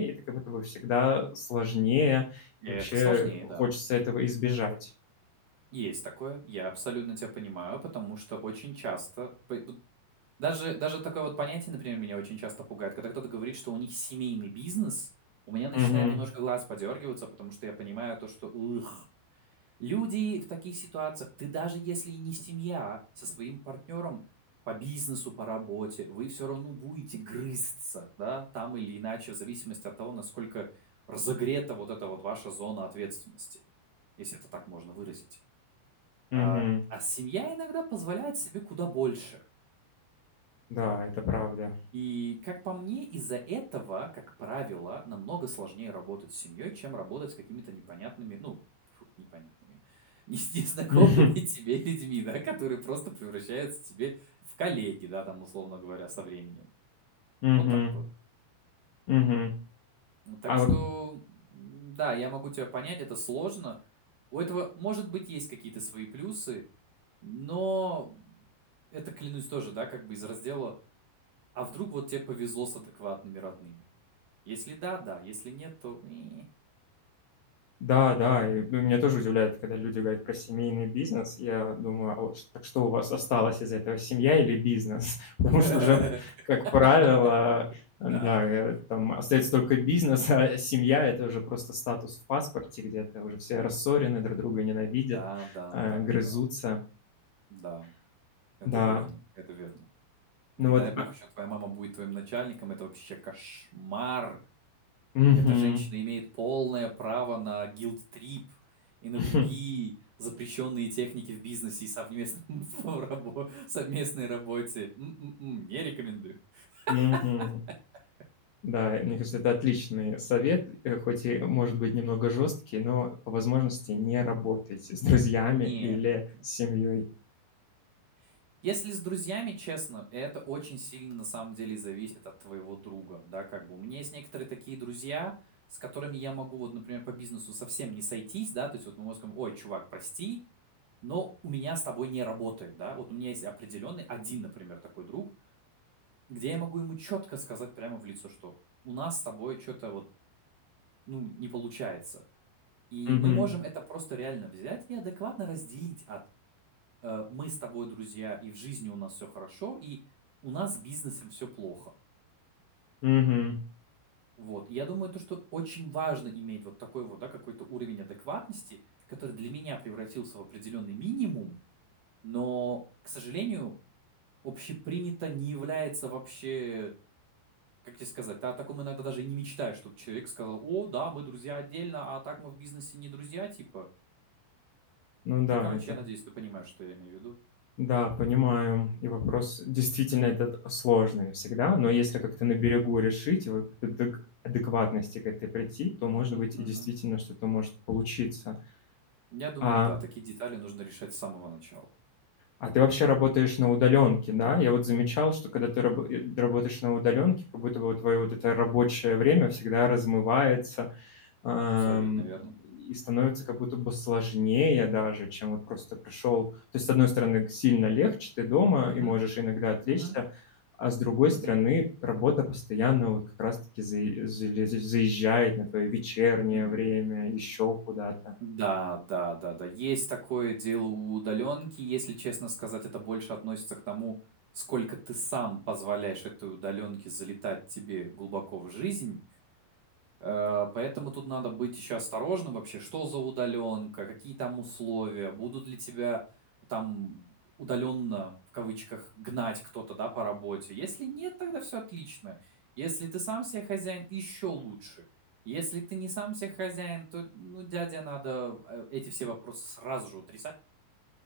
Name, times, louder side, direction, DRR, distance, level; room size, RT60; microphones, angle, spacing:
voice 1, 0.0-3.3 3.6-4.9 15.7-16.2 36.3-36.8 40.7-41.8 50.9-51.3 57.4-58.0 59.1-59.5 60.5-60.8 77.8-82.4 82.7-86.0 86.5-87.6 88.0-92.5 92.8-96.8 98.6-99.1 100.6-101.0 105.2-105.8 109.2-109.5 116.9-117.5 118.6-127.0 153.1-153.5 163.0-163.6 185.3-185.8 187.8-194.1 194.4-198.6 199.6-199.9 202.6-212.3 212.7-216.5 216.7-220.2 220.8-228.3, left 7 dB, 65° left, 3 dB, 2.3 m, -27 dB
voice 2, 2.6-3.7 5.7-9.8 10.4-15.1 15.5-19.1 19.8-24.2 24.7-30.6 31.1-33.1 33.4-33.5 34.2-34.4 34.7-35.2 36.3-36.6 36.9-39.4 41.9-48.6 48.9-49.0 49.3-49.5 49.9-51.3 51.5-54.3 54.6-56.6 57.6-58.0 60.3-61.2 61.5-63.7 64.3-66.6 67.2-68.3 68.9-70.7 71.5-73.8 74.5-76.4 85.5-86.2 88.1-88.3 95.1-96.4 97.5-97.9 98.7-99.2 99.5-99.8 100.6-101.0 101.4-104.4 105.5-108.4 109.0-109.9 110.2-117.3 125.4-126.0 128.6-132.1 132.4-135.3 135.8-140.4 141.0-145.2 146.3-148.5 148.8-150.0 151.1-152.2 152.9-156.2 157.0-160.0 160.4-161.9 164.4-167.4 167.7-168.8 169.2-171.6 172.2-173.7 174.4-176.9 177.8-183.5 183.7-183.9 185.6-187.4 196.1-196.9 199.3-200.0 200.4-201.9 211.8-212.5 218.9-219.2 219.9-220.2 221.3-221.5 226.5-226.8 228.4-234.1 234.5-239.2 240.2-246.2 246.7-247.3 247.6-252.5 252.8-255.0 255.5-260.5, right 6 dB, 55° right, 0 dB, 2.6 m, -36 dB
9.3 x 6.1 x 5.2 m, 0.32 s
omnidirectional pair, 5.5 m